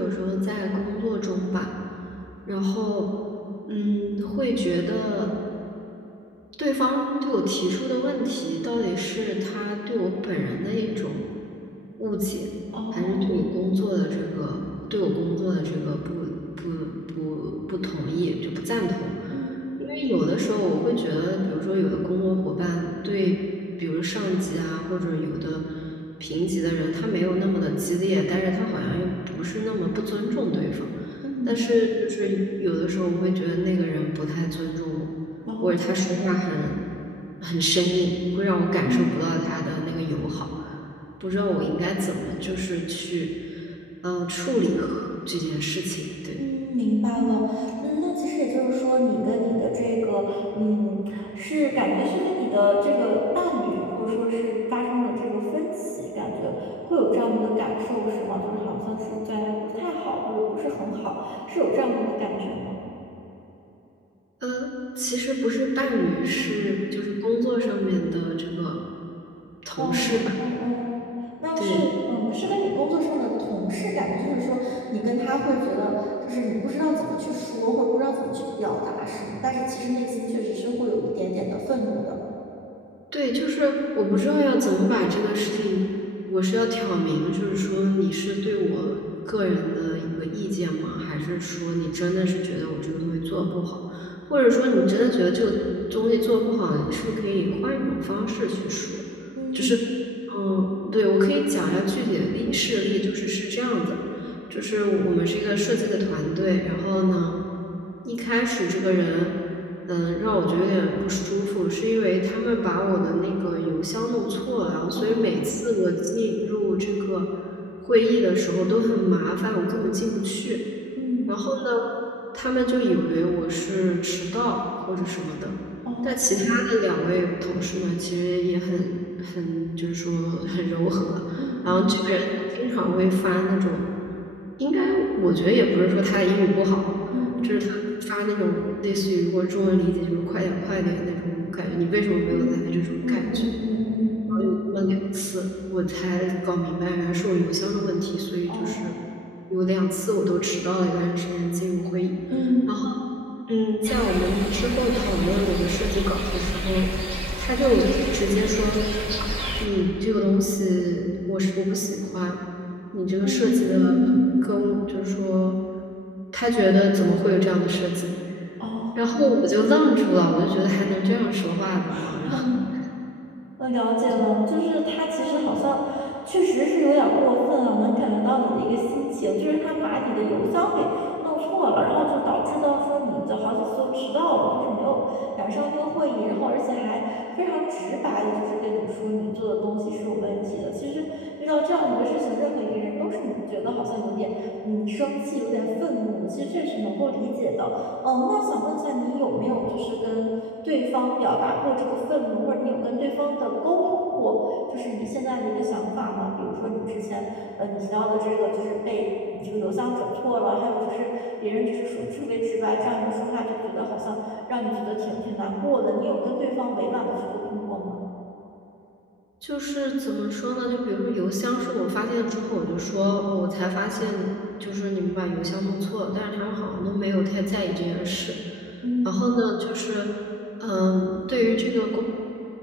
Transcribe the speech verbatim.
有时候在工作中吧，然后，嗯，会觉得对方对我提出的问题，到底是他对我本人的一种误解，还是对我哦。工作的这个对我工作的这个不不不不同意，就不赞同。嗯。因为有的时候我会觉得，比如说有的工作伙伴对比如上级啊，或者有的平级的人，他没有那么地激烈，但是他好像又不是那么不尊重对方。但嗯。是就是有的时候我会觉得那个人不太尊重我，或者他哦。说话很很生硬，会让我感受不到嗯。他的那个友好。不知道我应该怎么就是去，呃，处理和这件事情，对。嗯，明白了。嗯，那其实也就是说你跟你的这个嗯，是感觉是跟你的这个伴侣，或者说是发生了这个分歧，感觉会有这样的一个感受是吗？就是好像是在不太好，或者不是很好，是有这样的一个感觉吗？呃，其实不是伴侣，是就是工作上面的这个同事吧。哦，嗯嗯。那是对。嗯，是跟你工作上的同事感觉就是说，你跟他会觉得，就是你不知道怎么去说，或者不知道怎么去表达是吗？但是其实内心确实是会有一点点的愤怒的。对，就是我不知道要怎么把这个事情我是要挑明，就是说你是对我个人的一个意见吗？还是说你真的是觉得我这个东西做得不好？或者说你真的觉得这个东西做得不好，你是不是可以换一种方式去说？就嗯。是嗯，对，我可以讲一下具体的例事例，就是是这样的，就是我们是一个设计的团队，然后呢，一开始这个人，嗯，让我觉得有点不舒服，是因为他们把我的那个邮箱弄错了，然后所以每哦。次我进入这个会议的时候都很麻烦，我根本进不去。然嗯。后呢，他们就以为我是迟到或者什么的，但其哦。他的两位同事呢，其实也很很就是说很柔和。嗯，然后这个人嗯。经常会发那种应该我觉得也不是说他的英语不好，就是他嗯嗯。发那种类似于如果中文理解就是快点快点那种感觉，你为什么没有来这种嗯感觉。嗯嗯嗯然后有嗯。那么两次，我才搞明白原来是我邮箱的问题，所以就是哦。有两次我都迟到了一段时间进入会议。然后，嗯。嗯，在我们之后讨论我的设计稿的时候，他就直接说：“你这个东西我是我不喜欢，你这个设计的嗯。跟就是说他觉得怎么会有这样的设计。”然后哦。我就愣住了，我就觉得还能这样说话的吗？然后嗯，我了解了，就是他其实好像确实是有点儿过分了，能感觉到你的一个心情，就是他把你的邮箱给弄错了，然后就导致到说你的好几次都迟到了，就是没有赶上这个会议，然后而且还非常直白地就是跟你说你做的东西是有问题的。其实遇到这样的一个事情，任何一个人都是觉得好像有点，嗯，生气，有点愤怒，其实这是能够理解的。嗯，那想问一下你有没有就是跟对方表达过这个愤怒，或者你有跟对方的沟通过，就是你现在的一个想法吗？比如说你之前，呃，你提到的这个就是被你这个邮箱整错了，还有就是别人就是说特别直白，这样一个说话就觉得好像让你觉得挺挺难过的，你有跟对方委婉地去沟通过吗？就是怎么说呢，就比如说邮箱是我发现之后我就说，我才发现就是你们把邮箱弄错了，但是他们好像都没有太在意这件事。然后嗯。呢，就是，嗯，对于这个工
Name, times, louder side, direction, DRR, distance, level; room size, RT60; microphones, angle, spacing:
voice 1, 0.0-1.7 2.5-3.1 3.6-5.3 6.6-11.3 12.0-12.5 12.9-14.6 14.9-16.3 16.6-19.4 19.8-23.4 23.8-25.9 26.2-31.2 31.5-35.1 35.6-36.7 37.4-40.8 41.2-43.7 44.0-46.4 47.1-47.3 64.4-64.7 65.0-68.8 69.7-70.3 71.6-71.8 83.1-85.8 86.3-88.9 89.3-95.6 95.9-99.0 99.5-99.8 100.3-107.3 108.0-109.5 109.9-117.3 117.8-120.6 121.3-121.8 122.3-124.6 124.9-125.5 126.0-132.3 132.5-133.8 134.6-143.5 144.3-149.0 149.5-152.1 152.7-153.0 153.5-156.9 157.4-157.8 158.1-158.8 159.6-162.4 162.9-165.5 166.3-168.1 168.4-168.5 169.0-172.6 219.4-224.3 224.6-228.3 229.0-230.1 230.6-232.0, equal, 60° right, -3 dB, 2.1 m, -24 dB
voice 2, 12.7-13.3 19.3-19.6 31.2-31.7 35.4-35.9 38.8-39.1 46.4-62.8 66.2-66.7 69.8-70.9 71.4-82.1 99.4-99.7 102.5-102.9 115.0-115.4 121.0-121.3 125.8-126.3 131.4-131.9 137.1-137.6 142.3-142.6 143.0-144.5 148.5-149.0 152.3-152.7 163.2-163.7 168.6-169.0 171.9-172.6 173.6-200.3 200.6-204.4 204.7-209.1 209.3-217.9 228.8-229.4, equal, 75° right, -4 dB, 1.7 m, -25 dB
Lots of skylarks, 153.8-159.7, equal, 30° right, 1.1 m, -29 dB
19.5 x 15.0 x 2.8 m, 3.0 s
head